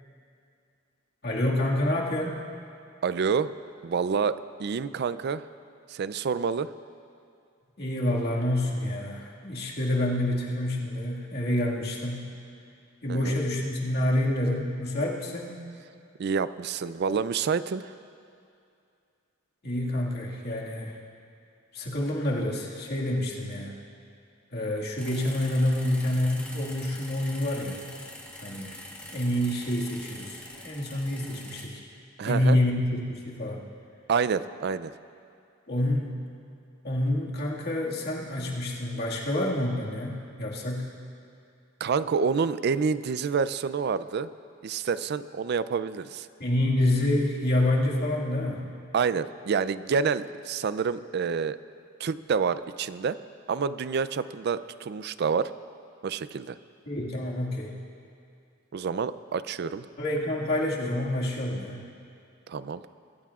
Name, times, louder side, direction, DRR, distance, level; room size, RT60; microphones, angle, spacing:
voice 1, 1.2-2.4 7.8-12.3 13.0-15.6 19.6-21.0 21.7-23.8 24.5-27.8 28.4-28.7 29.1-31.8 32.2-32.8 33.1-33.6 35.7-36.1 36.8-40.9 46.4-48.6 56.9-57.7 60.0-61.8, left 1 dB, 55° left, -3 dB, 1.9 m, -27 dB
voice 2, 3.0-3.5 3.8-5.4 5.9-6.7 13.1-13.4 16.2-17.9 32.2-32.6 34.1-34.9 41.8-44.3 44.6-46.3 48.9-51.6 52.0-53.2 53.5-55.5 56.0-56.6 58.7-59.9 62.5-62.8, right 5 dB, 55° right, 15 dB, 0.4 m, -28 dB
sound 1, 25.0-31.6, left 1 dB, 5° left, 1.6 m, -44 dB
23.5 x 15.0 x 2.4 m, 2.4 s
head